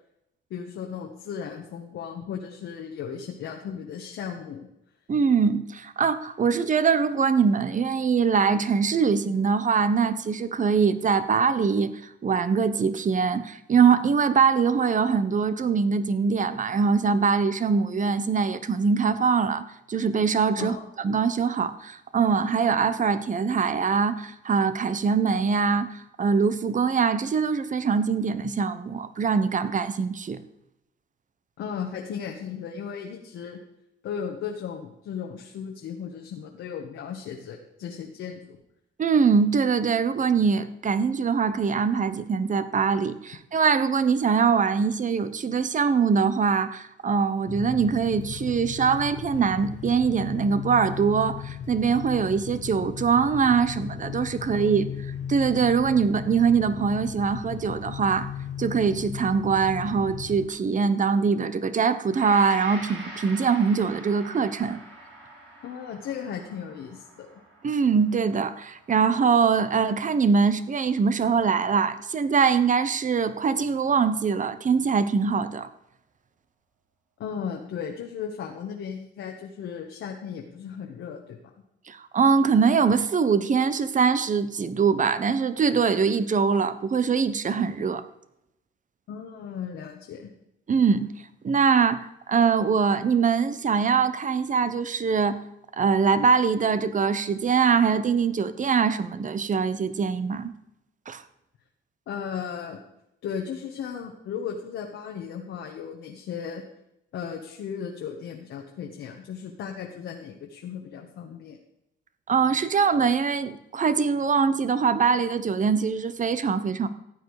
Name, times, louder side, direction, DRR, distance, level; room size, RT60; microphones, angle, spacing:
voice 1, 0.5-4.7 20.6-20.9 31.6-33.6 34.0-38.6 54.4-54.8 65.6-67.3 77.2-81.4 89.1-90.3 102.1-102.8 103.2-106.6 107.1-111.6, left 7 dB, 80° left, 1 dB, 1.6 m, -36 dB
voice 2, 5.1-30.4 39.0-54.9 55.3-58.3 58.6-64.8 67.6-75.7 81.9-88.0 90.7-91.1 91.4-95.4 95.7-100.5 101.1-101.2 112.3-116.9, right 5 dB, 40° right, 13 dB, 1.1 m, -23 dB
sound 1, 47.5-60.5, left 8 dB, 40° left, 1.4 m, -36 dB
Gong, 62.1-70.4 70.9-71.0, right 1 dB, 90° right, 5.0 m, -44 dB
14.5 x 9.3 x 5.0 m, 0.84 s
cardioid pair, 90°, 20 cm